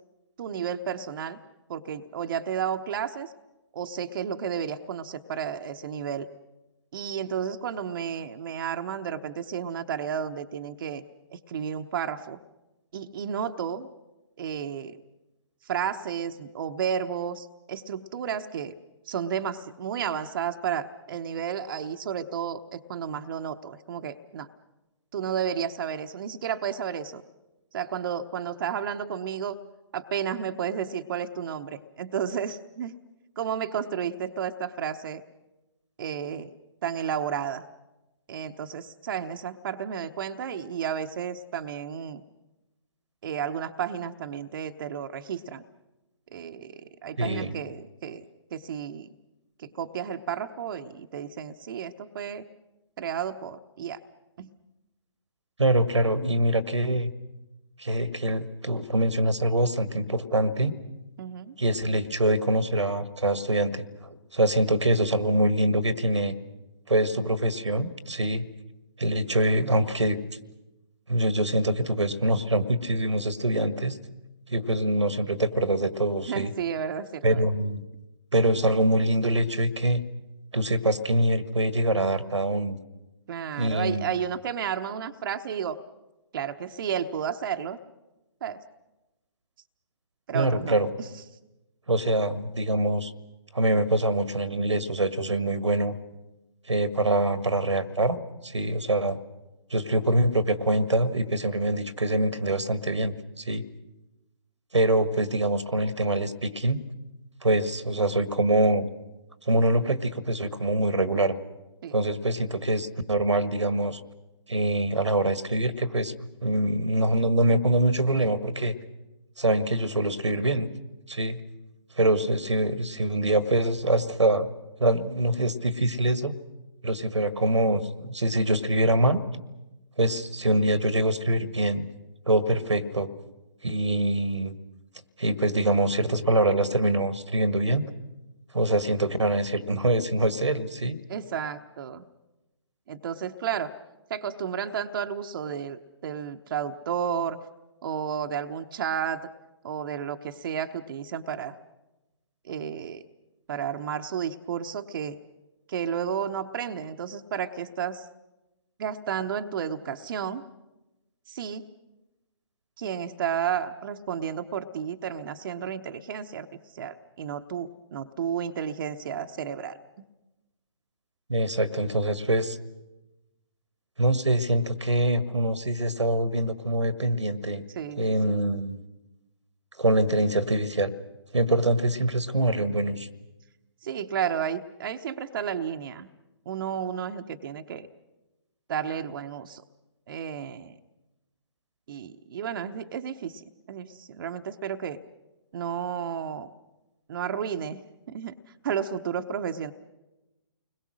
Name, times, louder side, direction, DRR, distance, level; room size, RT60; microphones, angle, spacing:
voice 1, 0.4-1.4 1.7-3.3 3.7-6.3 6.9-11.0 11.3-12.4 12.9-13.9 14.4-15.0 15.6-18.7 19.1-24.5 25.1-27.2 27.7-29.6 29.9-33.0 33.4-35.2 36.0-36.5 36.8-37.6 38.3-42.2 43.2-45.6 46.3-49.1 49.6-52.5 53.0-54.0 54.4-54.5 61.2-61.5 76.3-77.4 83.3-85.8 86.3-87.8 88.4-88.6 90.3-91.1 111.8-111.9 141.1-142.0 142.9-143.7 144.1-147.4 147.8-149.3 149.6-151.5 152.5-153.0 153.5-155.2 155.7-158.1 158.8-160.4 161.3-161.7 162.8-166.5 166.7-169.8 177.7-178.1 183.8-186.1 186.5-187.9 188.7-189.6 190.1-190.8 191.9-195.0 195.5-196.5 197.1-198.3 198.6-199.7, right 8 dB, 50° right, 5 dB, 0.9 m, -32 dB
voice 2, 47.2-47.6 55.6-57.1 57.8-60.7 61.6-66.3 66.9-68.4 69.0-70.2 71.1-74.0 74.5-76.5 77.2-77.8 78.3-80.0 80.5-82.8 83.6-84.1 90.3-90.9 91.9-93.1 93.5-95.9 96.7-98.2 98.4-99.2 99.7-103.6 104.7-106.8 107.4-108.9 109.5-111.3 111.9-114.0 114.5-118.7 119.4-120.7 121.1-121.4 122.0-124.5 124.8-126.3 126.8-129.2 130.0-131.9 132.3-133.1 133.6-134.5 135.2-137.8 138.5-141.0 171.3-172.6 174.0-177.6 178.0-178.8 179.8-180.9 181.3-183.1, right 1 dB, 90° right, 13 dB, 1.5 m, -24 dB
30.0 x 21.5 x 6.3 m, 1.0 s
figure-of-eight pair, 135°, 15 cm